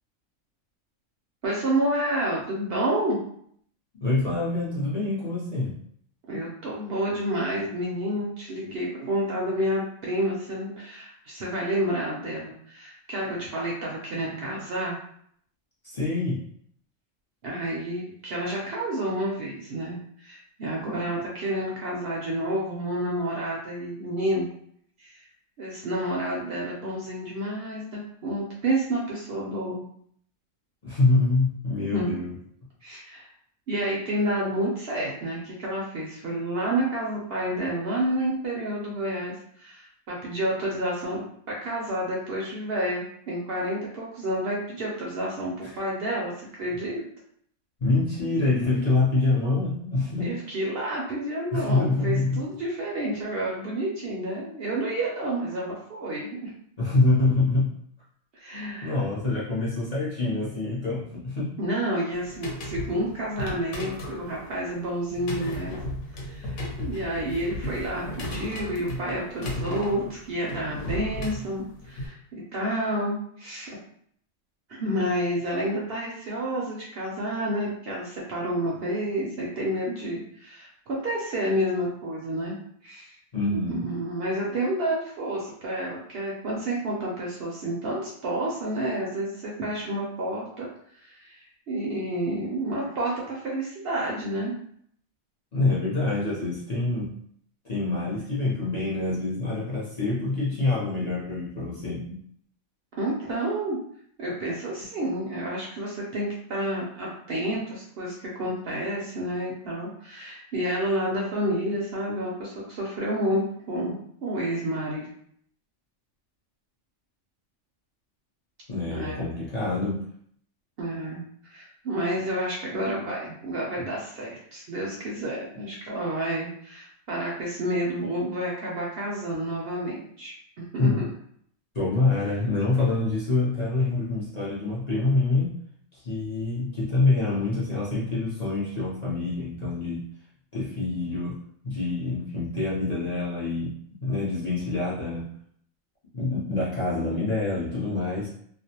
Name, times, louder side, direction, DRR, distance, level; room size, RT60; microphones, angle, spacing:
voice 1, 1.4-3.2 6.3-15.0 17.4-24.5 25.0-25.2 25.6-29.9 31.8-32.2 32.8-33.3 33.7-41.2 41.5-47.0 50.2-56.5 58.3-58.9 61.6-65.7 66.1-73.8 74.7-82.6 82.8-83.1 83.5-90.7 91.0-94.5 103.0-103.8 104.2-114.0 114.2-115.1 118.9-119.2 120.8-121.2 121.5-131.1, right 1 dB, 60° right, -4 dB, 0.7 m, -29 dB
voice 2, 4.0-5.7 15.8-16.4 30.8-32.4 45.6-45.8 47.8-50.3 51.5-52.4 56.8-57.7 58.8-61.6 66.6-66.7 83.3-83.9 95.5-97.1 97.6-102.2 118.7-120.0 123.8-123.9 130.8-131.1 131.7-135.5 135.9-140.1 140.5-141.4 141.6-145.3 146.1-148.3, left 3 dB, 45° left, -9 dB, 0.6 m, -26 dB
sound 1, 62.1-72.1, left 1 dB, 70° left, 1.0 m, -35 dB
2.4 x 2.0 x 2.7 m, 0.66 s
omnidirectional pair, 1.3 m